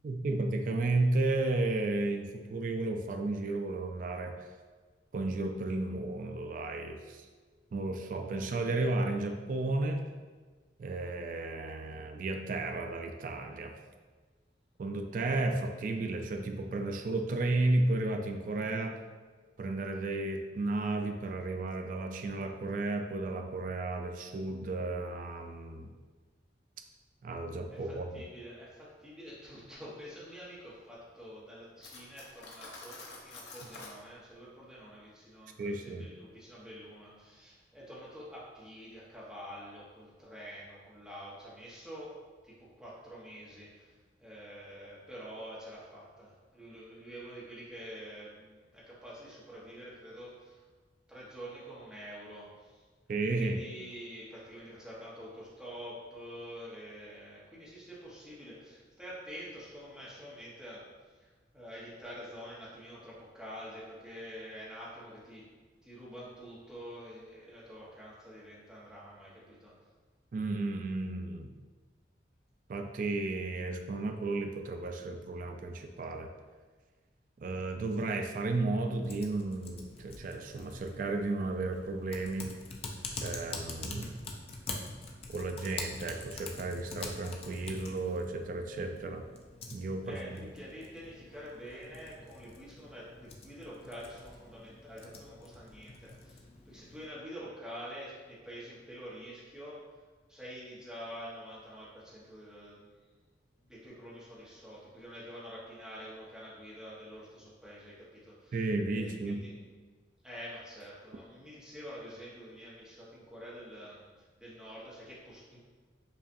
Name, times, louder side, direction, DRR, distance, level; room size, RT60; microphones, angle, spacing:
voice 1, 0.0-4.5 5.1-7.3 7.7-10.0 10.8-13.7 14.8-19.0 19.6-25.9 27.2-28.2 35.6-36.1 53.1-53.6 70.3-71.5 72.7-76.3 77.4-82.5 83.2-84.2 85.3-89.2 89.7-90.4 108.5-109.4, right 2 dB, 50° right, 5 dB, 0.3 m, -33 dB
voice 2, 27.7-42.2 42.4-50.6 51.1-52.8 53.4-60.9 61.1-65.4 65.8-69.7 90.0-99.8 100.3-102.9 103.6-108.6 108.9-109.5 110.2-114.1 114.4-115.6, equal, 5° right, -8 dB, 0.9 m, -47 dB
Cutlery silverware, 31.8-34.0, left 3 dB, 80° left, 0.6 m, -48 dB
Typing, 79.0-97.1, left 3 dB, 35° left, 0.4 m, -45 dB
5.2 x 2.4 x 2.6 m, 1.4 s
head